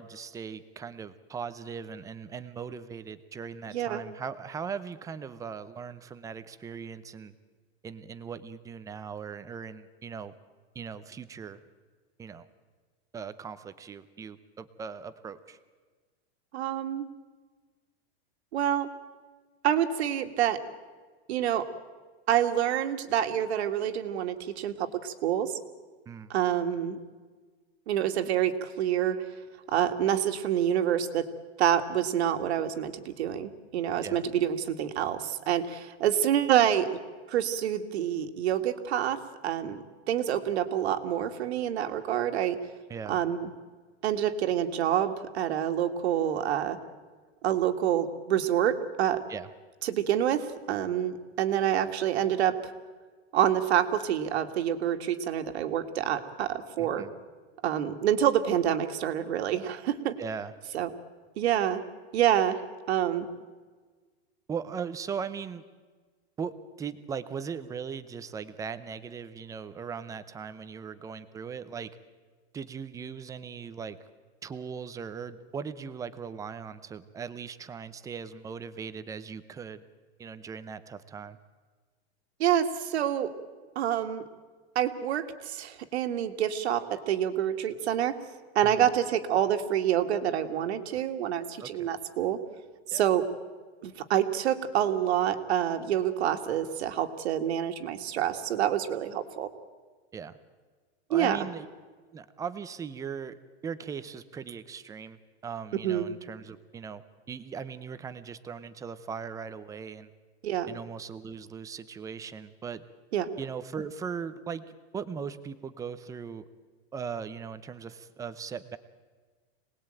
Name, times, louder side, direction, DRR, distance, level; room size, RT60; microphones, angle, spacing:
voice 1, 0.0-7.3 7.8-10.3 10.7-11.6 12.2-12.5 13.1-15.6 26.1-26.3 34.0-34.2 42.9-43.2 49.3-49.5 56.8-57.1 60.2-60.5 64.5-65.6 66.4-72.0 72.5-74.0 74.4-79.8 80.2-81.4 88.6-88.9 90.9-91.0 91.6-91.9 92.9-93.0 100.1-100.4 101.1-101.7 102.1-110.1 110.7-112.8 113.4-114.7 114.9-116.4 116.9-118.8, right 6 dB, 10° right, 13 dB, 0.7 m, -39 dB
voice 2, 16.5-17.1 18.5-18.9 19.6-20.6 21.3-21.7 22.3-25.5 26.3-27.0 27.9-29.2 29.7-31.3 31.6-36.9 37.3-42.6 43.1-43.5 44.0-46.8 47.4-49.2 49.8-52.7 53.3-57.0 57.6-60.2 60.7-60.9 61.4-61.8 62.1-62.6 62.9-63.3 82.4-83.3 83.8-84.2 84.8-88.1 88.6-92.4 92.9-93.3 93.8-99.5 101.1-101.4 105.8-106.1 110.4-110.7 113.1-113.3, right 10 dB, 80° right, 7 dB, 2.2 m, -27 dB
26.5 x 19.5 x 9.0 m, 1.5 s
supercardioid pair, 170°, 32 cm